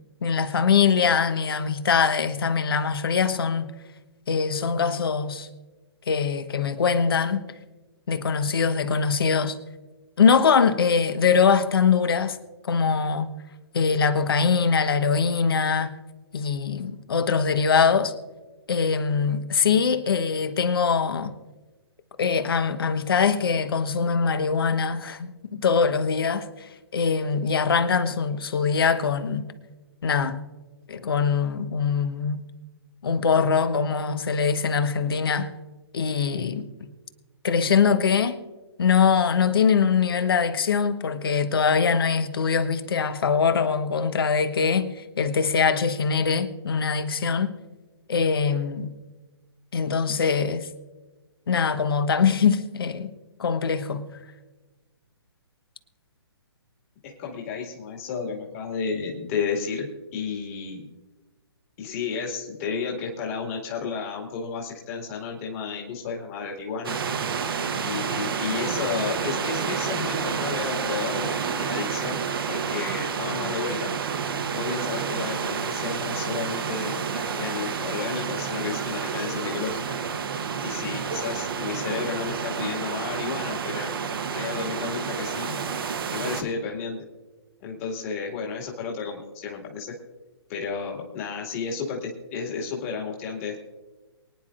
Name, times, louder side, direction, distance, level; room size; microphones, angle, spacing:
voice 1, 0.2-3.7 4.3-5.5 6.1-7.4 8.1-9.6 10.2-12.4 12.6-13.3 13.7-15.9 16.3-18.1 18.7-21.3 22.2-29.5 30.0-30.4 30.9-32.4 33.0-35.5 35.9-36.7 37.4-38.4 38.8-47.5 48.1-48.9 49.7-50.7 51.5-53.1 53.4-54.0, left 6 dB, 60° left, 1.2 m, -22 dB
voice 2, 57.0-60.9 61.8-67.0 67.8-72.2 72.5-73.9 74.5-80.0 80.6-84.0 84.3-85.5 86.1-87.0 87.6-89.9 90.5-93.6, left 5 dB, 35° left, 2.1 m, -32 dB
sound 1, 66.8-86.4, right 6 dB, 55° right, 1.1 m, -29 dB
23.5 x 10.0 x 2.5 m
figure-of-eight pair, 135°, 14 cm